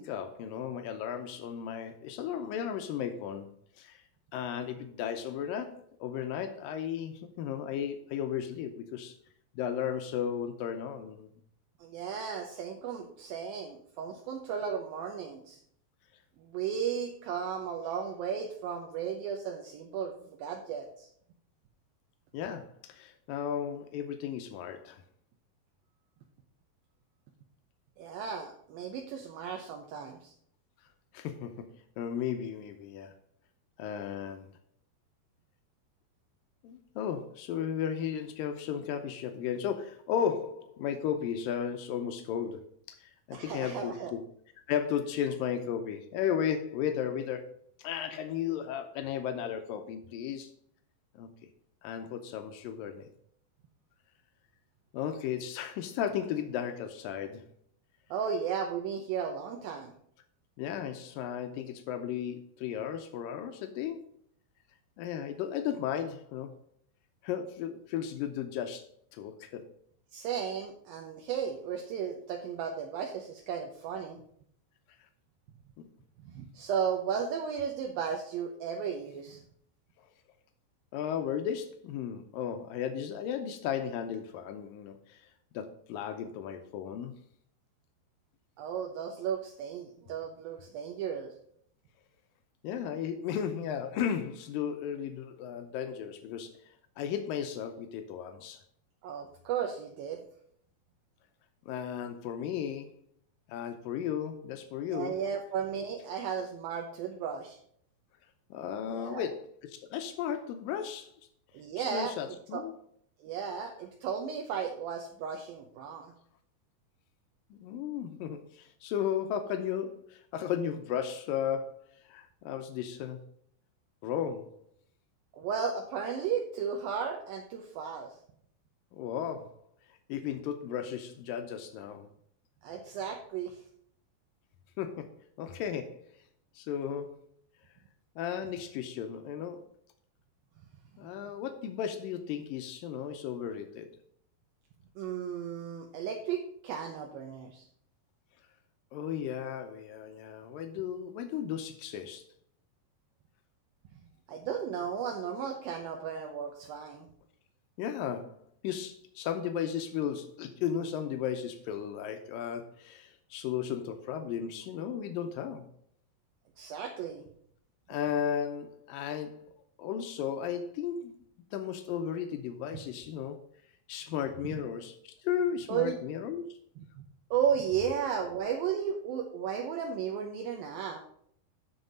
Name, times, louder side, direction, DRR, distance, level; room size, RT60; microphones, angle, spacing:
voice 1, 0.0-4.0 4.3-9.2 9.6-11.3 22.3-25.0 31.1-31.7 32.0-33.1 33.8-34.5 36.6-44.2 44.7-50.5 51.2-51.5 51.8-53.1 54.9-57.4 60.6-64.1 65.0-66.6 67.2-68.9 69.1-69.7 75.8-75.9 80.9-87.2 92.6-96.6 97.0-98.6 101.7-102.9 103.5-105.2 108.5-111.1 111.8-112.7 117.5-121.8 122.0-123.2 124.0-124.6 128.9-129.6 130.1-132.1 134.8-136.0 136.6-137.2 138.2-139.6 141.0-143.9 148.9-152.2 157.8-165.7 167.9-169.4 169.8-171.1 171.5-173.4 173.9-176.4, left 9 dB, 90° left, 7 dB, 2.0 m, -35 dB
voice 2, 11.8-15.6 16.4-21.1 28.0-30.3 43.3-44.1 58.1-59.9 70.1-74.2 76.3-79.4 88.6-91.3 99.0-100.2 104.9-107.6 108.9-109.3 111.5-112.1 112.5-112.6 113.2-116.1 125.3-128.2 132.6-133.6 145.0-147.7 154.3-157.1 166.6-167.2 172.7-172.8 174.5-174.6 175.7-176.0 176.8-181.0, right 7 dB, 75° right, 2 dB, 2.4 m, -34 dB
8.0 x 6.3 x 5.3 m, 0.65 s
omnidirectional pair, 4.7 m